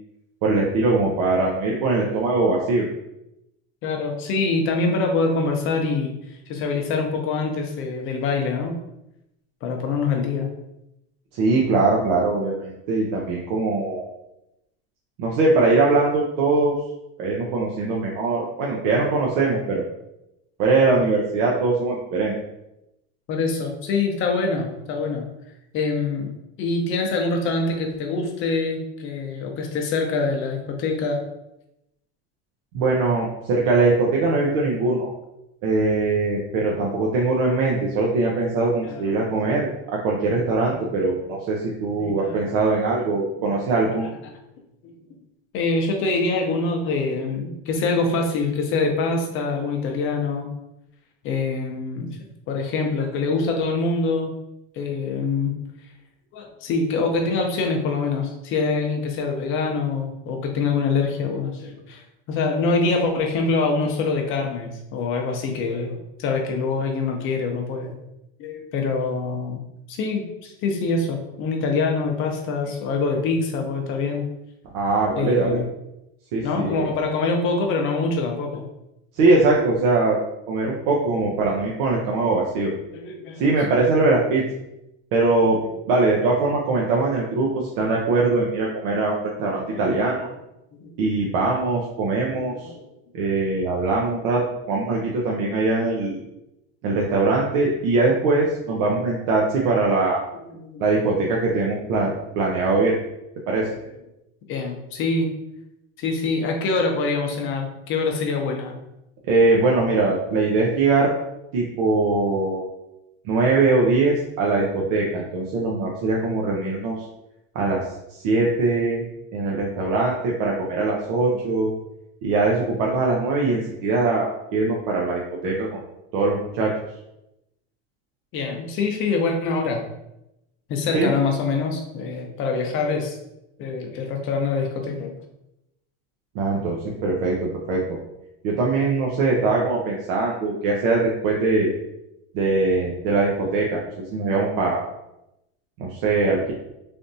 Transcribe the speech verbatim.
por el estilo, como para no ir con el estómago vacío. Claro, sí, y también para poder conversar y sociabilizar un poco antes eh, del baile, ¿no? Para ponernos al día. Sí, claro, claro, obviamente, y también como, no sé, para ir hablando todos, para irnos conociendo mejor, bueno, que ya nos conocemos, pero fuera de la universidad todos somos diferentes. Por eso, sí, está bueno, está bueno. Em, ¿y tienes algún restaurante que te guste que, o que esté cerca de la discoteca? Bueno, cerca de la discoteca no he visto ninguno, eh, pero tampoco tengo uno en mente, solo tenía pensado como salir a comer a cualquier restaurante, pero no sé si tú has pensado en algo, conoces alguno. Eh, yo te diría alguno de que sea algo fácil, que sea de pasta, algún italiano. em, por ejemplo, que le gusta a todo el mundo. em, sí, que, o que tenga opciones por lo menos. Si hay alguien que sea vegano o, o que tenga alguna alergia. O, o sea, no iría, por ejemplo, a uno solo de carnes o algo así que sabes que luego alguien no quiere o no puede. Pero sí, sí, sí, eso. Un italiano de pastas o algo de pizza puede estar bien. Ah, vale, Eh, vale. Sí, ¿no? Como sí. para comer un poco, pero no mucho tampoco. Sí, exacto, o sea, comer un poco como para no ir con el estómago vacío. Sí, me parece lo de las pizzas, pero vale, de todas formas comentamos en el grupo si están de acuerdo en ir a comer a un restaurante italiano y vamos, comemos, eh, hablamos un rato, nos tomamos algo también allá en el, el restaurante y ya después nos vamos en taxi para la, la discoteca que tenemos pla- planeado ir. ¿Te parece? Bien, sí, sí, sí. ¿A qué hora podríamos cenar? ¿Qué hora sería buena? Eh, bueno, mira, la idea es llegar tipo nueve o diez a la discoteca, entonces lo mejor sería como reunirnos a las siete en el restaurante para comer a las ocho y ya desocuparnos a las nueve y enseguida irnos para la discoteca con todos los muchachos. Bien, sí, sí, es buena hora. Es cerca, ¿Sí? ¿no? Más o menos. Eh, para viajar es eh, del restaurante a la discoteca. Ah, entonces, perfecto, perfecto. Yo también, no sé, estaba como pensando qué hacer después de, de, de la discoteca. No sé si nos íbamos para, no sé, alquilar.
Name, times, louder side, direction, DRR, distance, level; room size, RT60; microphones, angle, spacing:
voice 1, 0.4-2.9 11.3-14.1 15.2-16.7 17.2-19.8 20.6-22.4 32.7-35.1 35.6-39.7 40.0-44.1 74.7-75.6 76.3-76.9 79.2-80.2 80.5-82.7 83.4-84.4 85.1-85.6 85.9-90.3 91.0-92.5 93.1-94.4 94.7-96.2 96.8-100.2 100.8-102.1 102.4-103.0 103.5-103.7 109.3-111.1 111.5-112.6 113.2-117.0 117.5-117.8 118.1-119.0 119.3-121.7 122.2-125.8 126.1-126.7 130.9-131.1 136.3-137.8 138.4-141.7 142.3-143.8 144.1-144.8 145.8-146.5, right 3 dB, 70° right, -2 dB, 0.7 m, -21 dB
voice 2, 3.8-8.8 9.6-10.5 23.3-25.3 25.7-31.2 36.7-36.9 38.8-39.2 41.0-41.2 42.0-42.6 44.8-44.9 45.5-50.5 51.2-52.2 52.5-54.3 54.8-55.5 56.3-62.0 62.3-67.9 68.4-69.6 69.9-74.3 75.2-75.7 76.4-78.7 82.7-83.6 87.8-87.9 89.6-89.9 90.7-90.9 92.1-92.8 100.5-100.8 104.5-105.3 106.0-108.7 128.3-129.8 130.7-133.2 133.6-135.1, left 4 dB, 40° left, 3 dB, 0.6 m, -25 dB
3.4 x 2.5 x 2.6 m, 0.86 s
cardioid pair, 150°, 31 cm